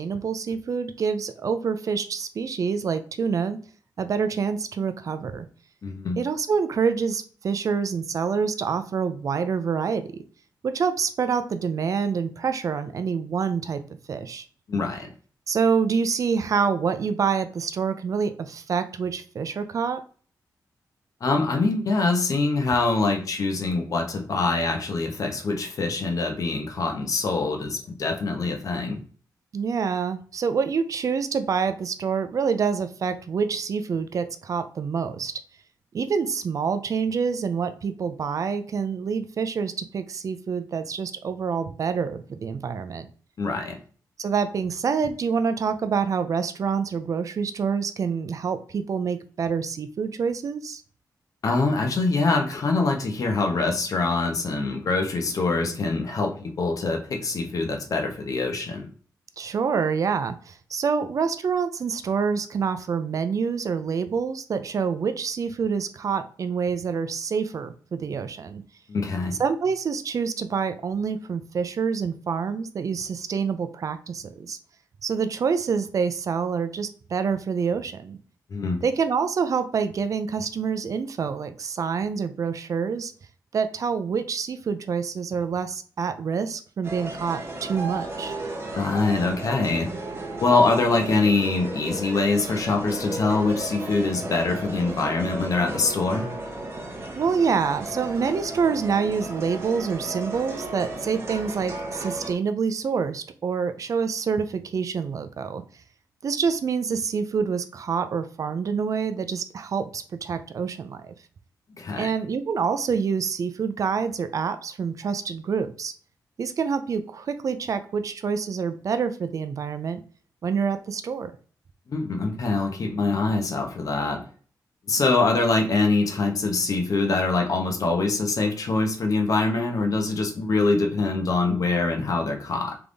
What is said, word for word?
Sustainable seafood gives overfished species like tuna a better chance to recover. It Hmm. also encourages fishers and sellers to offer a wider variety, which helps spread out the demand and pressure on any one type of fish. Right. So, do you see how what you buy at the store can really affect which fish are caught? Um, I mean, yeah, seeing how like choosing what to buy actually affects which fish end up being caught and sold is definitely a thing. Yeah, so what you choose to buy at the store really does affect which seafood gets caught the most. Even small changes in what people buy can lead fishers to pick seafood that's just overall better for the environment. Right. So, that being said, do you want to talk about how restaurants or grocery stores can help people make better seafood choices? Um, actually, yeah, I'd kind of like to hear how restaurants and grocery stores can help people to pick seafood that's better for the ocean. Sure, yeah. So, restaurants and stores can offer menus or labels that show which seafood is caught in ways that are safer for the ocean. Okay. Some places choose to buy only from fishers and farms that use sustainable practices. So, the choices they sell are just better for the ocean. Hmm. They can also help by giving customers info like signs or brochures that tell which seafood choices are less at risk from being caught too much. Right, okay. Well, are there like any easy ways for shoppers to tell which seafood is better for the environment when they're at the store? Well, yeah. So many stores now use labels or symbols that say things like sustainably sourced or show a certification logo. This just means the seafood was caught or farmed in a way that just helps protect ocean life. Okay. And you can also use seafood guides or apps from trusted groups. These can help you quickly check which choices are better for the environment when you're at the store. Mm, okay, I'll keep my eyes out for that. So, are there like any types of seafood that are like almost always a safe choice for the environment, or does it just really depend on where and how they're caught?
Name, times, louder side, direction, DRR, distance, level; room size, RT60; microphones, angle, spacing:
voice 1, 0.0-3.6 4.0-5.5 6.2-10.1 10.6-13.8 14.1-14.5 15.5-20.0 29.5-35.3 35.9-43.1 44.2-50.8 59.4-68.6 69.4-74.6 75.0-78.2 78.8-83.1 83.5-88.4 97.2-105.6 106.2-111.1 112.0-115.9 116.4-120.0 120.4-121.3, right 6 dB, 50° right, 10 dB, 0.4 m, -27 dB
voice 2, 5.8-6.2 14.7-15.1 21.2-29.0 43.4-43.8 51.4-58.9 68.9-69.4 78.5-78.8 88.7-89.9 90.4-96.3 111.8-112.1 121.9-124.2 124.9-132.8, left 3 dB, 55° left, 3 dB, 1.0 m, -24 dB
sound 1, 86.8-102.3, right 2 dB, 35° right, 1.1 m, -34 dB
3.5 x 3.4 x 3.8 m, 0.42 s
wide cardioid pair, 125°, 7 cm